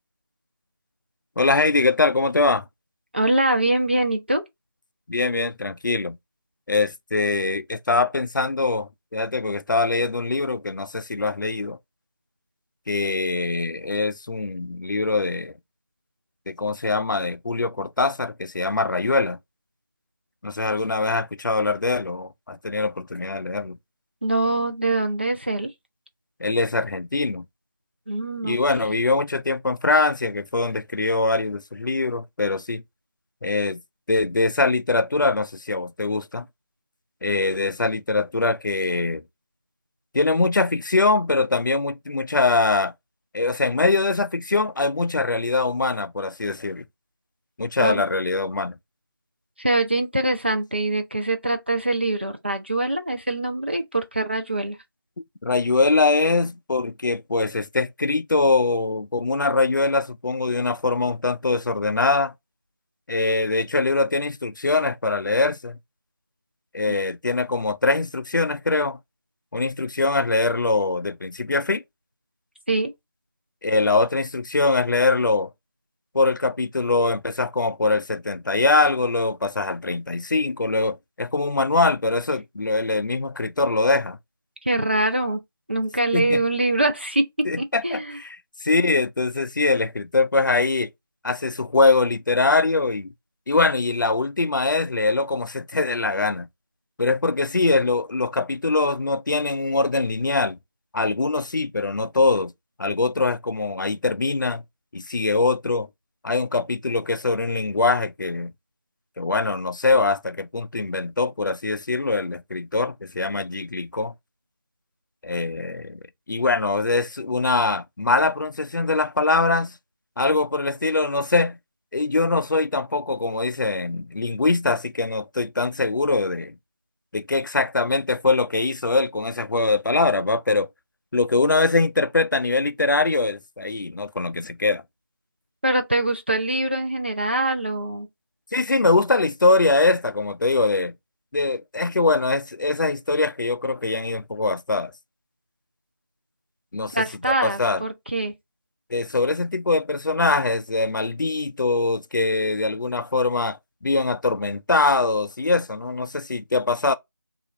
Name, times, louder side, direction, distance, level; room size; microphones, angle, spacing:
voice 1, 1.4-2.6 5.1-6.2 6.7-11.8 12.9-15.5 16.5-19.4 20.4-23.8 26.4-27.4 28.4-32.8 33.4-33.8 34.1-36.5 37.2-39.2 40.1-42.9 43.3-46.8 47.6-48.7 55.4-62.3 63.1-65.8 66.7-69.0 69.5-71.8 73.6-75.5 76.1-84.2 86.1-86.4 87.5-88.2 88.6-90.9 91.2-93.1 93.5-96.5 97.0-100.6 100.9-102.5 102.8-104.6 104.9-105.9 106.2-108.5 109.2-114.1 115.2-116.0 116.3-119.7 120.2-121.6 121.9-126.5 127.1-130.7 131.1-134.8 138.5-140.9 141.3-144.9 146.7-147.8 148.9-156.9, left 3 dB, 60° left, 0.4 m, -22 dB
voice 2, 3.1-4.4 24.2-25.7 28.1-28.6 47.8-48.0 49.6-54.8 66.9-67.0 72.7-72.9 84.6-85.4 85.7-88.2 135.6-138.1 146.9-148.3, right 2 dB, 30° right, 0.4 m, -23 dB
2.8 x 2.4 x 4.1 m
figure-of-eight pair, 175°, 12 cm